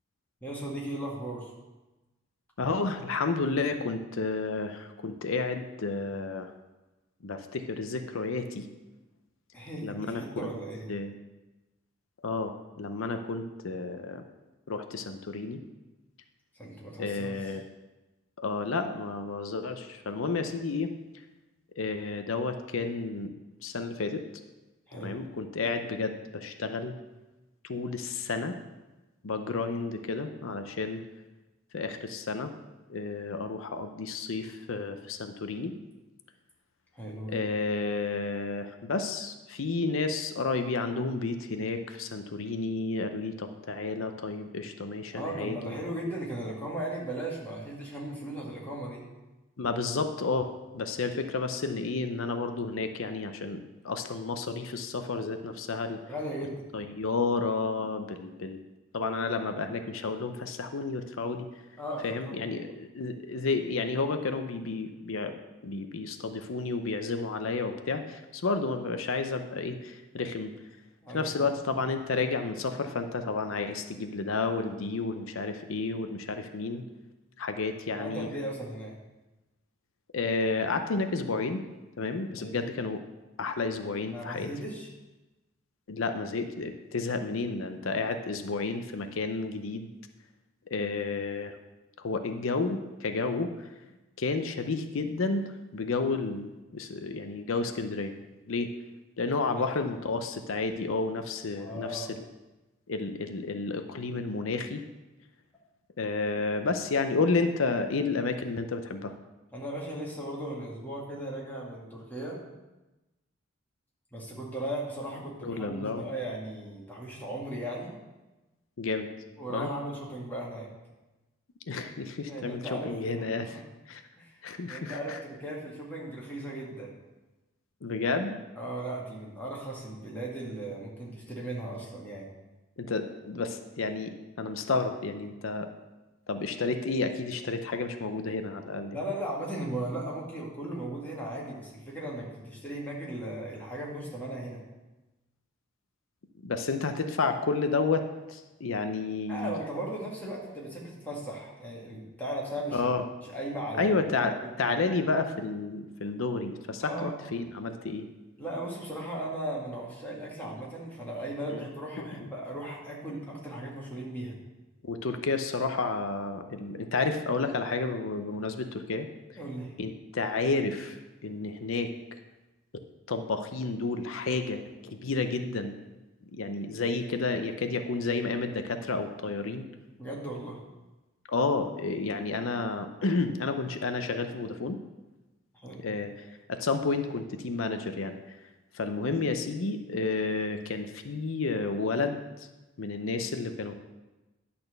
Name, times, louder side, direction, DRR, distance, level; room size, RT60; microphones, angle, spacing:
voice 1, 0.4-1.5 9.5-10.9 16.6-17.5 24.9-25.2 36.9-37.4 45.1-49.0 56.1-56.7 61.8-62.4 71.0-71.6 78.0-79.0 82.4-82.6 84.1-84.9 99.4-99.7 101.6-102.1 109.5-112.4 114.1-117.9 119.4-120.7 122.3-123.3 123.5-123.6 124.2-124.3 124.7-126.9 128.6-132.3 138.9-144.6 149.3-152.9 153.2-154.0 154.4-154.8 156.8-157.1 158.4-164.4 169.3-169.8 180.0-180.6 185.6-185.8, right 1 dB, 10° left, -5 dB, 2.0 m, -37 dB
voice 2, 2.6-6.5 7.2-8.7 9.8-10.5 10.9-11.1 12.2-14.2 14.7-15.6 17.0-17.6 18.4-20.9 21.8-23.3 23.6-24.2 24.9-27.0 27.7-28.6 29.2-31.0 31.7-32.5 32.9-35.7 37.3-45.8 49.6-53.6 53.8-56.0 56.7-58.6 58.9-61.5 62.0-65.4 65.6-70.5 71.1-76.8 77.4-78.3 80.1-81.6 82.0-83.0 83.4-84.5 85.9-89.9 90.7-91.5 92.0-93.5 94.2-95.5 95.7-98.1 98.5-98.7 99.2-102.1 102.9-104.8 106.0-109.1 115.4-116.0 118.8-119.1 119.5-119.7 121.7-123.6 123.9-124.0 124.4-125.2 127.8-128.4 132.8-135.7 136.3-139.0 146.4-149.5 152.7-153.0 153.8-158.1 161.5-161.7 162.0-162.3 164.8-169.1 169.8-171.0 171.2-171.9 173.1-175.7 176.3-179.7 181.3-184.8 185.8-186.1 186.5-188.1 188.7-192.2 192.8-193.7, left 3 dB, 90° left, 7 dB, 0.6 m, -31 dB
11.0 x 4.3 x 6.6 m, 1.1 s
head